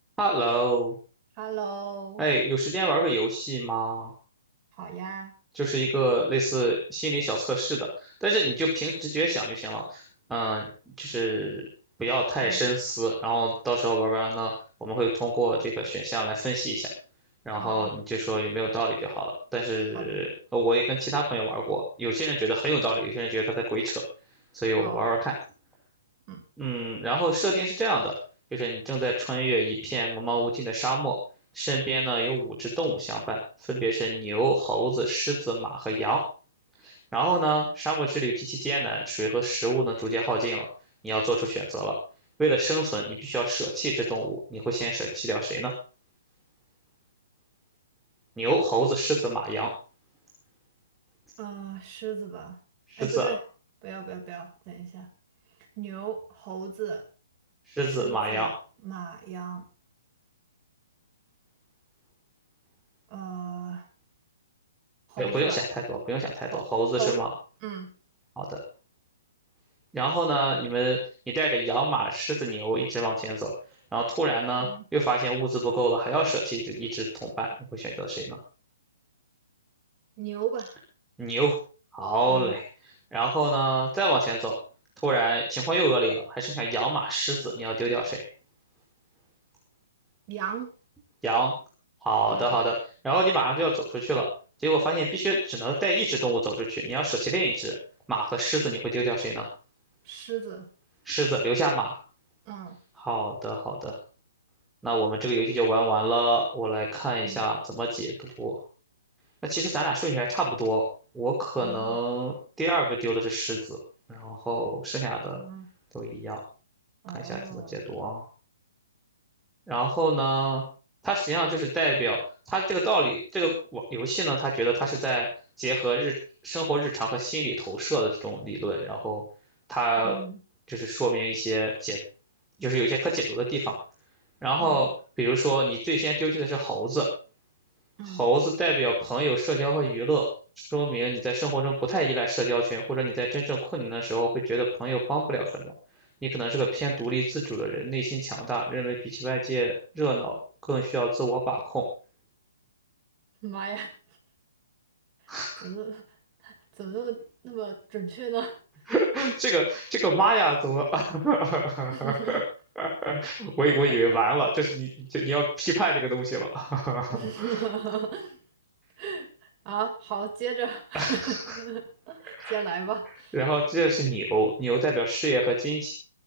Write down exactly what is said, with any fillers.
Hello，Hello，哎，有时间玩个游戏吗？好呀。就是一个类似心理小测试的，但是你就凭直觉想就行了。嗯，就是不要太深嗯，思，然后到时候玩完呢，我们会通过这个选项来分析一下，然后你好，就说有没有道理就好了。但好，是呃我也跟其他朋友玩过，有些人觉得很有道理，有些人觉得他在鬼扯，所以我们玩玩哦，看。嗯嗯，然后设定是这样的，就是你正在穿越一片茫茫无尽的沙漠，身边呢有五只动物相伴，分别是牛、猴子、狮子、马和羊。然后呢，沙漠之旅极其艰难，水和食物呢逐渐耗尽了，你要做出选择了。为了生存，你必须要舍弃这动物，你会先舍弃掉谁呢？牛、猴子、狮子、马、羊。啊，狮子吧？哎，狮子、不对，不要不要不要，等一下，牛、猴子、狮子、马、狮子、羊。马、羊，呃，不不用想猴子吧？太多，不用想太多。猴猴子是猴，吗？嗯好的。然后呢，你们你带着羊、马、狮子、牛一直往前走，然后突然呢，嗯，又发现物资不够了，还要舍弃一只一只同伴，你会选择谁呢？牛吧？牛，好嗯嘞。然后呢，再往前走，突然情况又恶劣了，还剩下羊、马、狮子，你要丢掉谁？羊，羊，好的好嗯的。然后你马上就要走出去了，结果发现必须只能带一只动物走出去，你要舍弃另一只。马和狮子，你会丢掉谁呢？狮子，狮子留下马。嗯好的好的。那我们这个游戏就玩完了，我来看一嗯下怎么解读。那其实咱俩顺序还差不多，我可嗯能第二个丢的是狮子，然后剩下的嗯，都一样。看一下怎么哦，解读啊。然后呢，它实际上就是代表它这个道理，这个网游戏呢，他觉得它是在结合日生活日常和心理投射的这种理论，然后它嗯就是说明一些解，就是有一些可解读的地方。然嗯后比如说你最先丢弃的是猴子，嗯猴子代表朋友、社交和娱乐，说明你在生活中不太依赖社交圈，或者你在真正困难的时候会觉得朋友帮不了什么。你可能是个偏独立自主的人，内心强大，认为比起外界热闹，更需要自我把控。妈呀，怎么怎么那么那么准确呢？这个这个妈呀，怎么？我以我以为完了，这是你你要批判这个东西了。啊，好，接着，接着来吧。然后这是牛，牛代表事业和金钱，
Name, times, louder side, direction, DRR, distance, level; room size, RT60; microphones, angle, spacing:
voice 1, 0.2-1.0 2.2-4.1 5.5-10.0 10.3-10.7 11.0-11.6 12.0-14.5 14.8-16.9 17.4-24.0 24.5-25.3 26.6-28.1 28.5-31.1 31.5-36.2 36.8-40.7 41.0-41.9 42.4-45.7 48.4-49.7 52.9-53.3 57.7-58.5 65.2-67.3 68.4-68.6 69.9-71.0 71.3-73.5 73.9-74.7 74.9-78.4 81.2-81.6 81.9-82.6 83.1-84.5 85.0-88.3 91.2-91.5 92.0-92.8 93.0-94.3 94.6-97.8 98.1-99.5 101.0-101.9 103.0-104.0 104.8-108.6 109.4-110.8 111.1-113.8 114.1-115.4 115.9-116.4 117.1-118.2 119.7-120.6 121.0-122.2 122.5-125.3 125.6-126.1 126.4-129.2 129.7-130.1 130.7-132.0 132.6-133.7 134.4-134.9 135.2-137.1 138.0-140.3 140.6-145.7 146.2-150.4 150.7-151.8 155.3-155.6 158.9-162.4 162.8-167.6 170.9-171.5 172.3-172.6 173.3-175.9, right 2 dB, 5° right, -3 dB, 4.9 m, -27 dB
voice 2, 1.4-2.2 4.8-5.3 12.4-12.7 17.6-17.9 19.9-20.1 24.8-25.0 26.3-26.4 51.4-52.6 53.0-53.4 53.8-55.1 55.8-57.0 57.8-58.5 58.8-59.7 63.1-63.9 65.1-65.6 66.5-66.6 66.9-67.2 67.6-67.9 74.5-74.9 80.2-80.8 82.3-82.6 90.3-90.7 92.3-92.6 100.0-100.7 102.5-102.8 107.2-107.5 111.6-112.0 115.3-115.7 117.0-117.8 130.0-130.4 134.6-134.9 138.0-138.3 153.4-153.9 155.3-156.0 156.4-158.6 161.9-162.4 163.9-164.0 167.1-168.4 169.0-169.3 169.6-173.4, right 8 dB, 25° right, 1 dB, 7.1 m, -35 dB
25.0 x 11.0 x 4.0 m, 0.36 s
figure-of-eight pair, 125°, 0 cm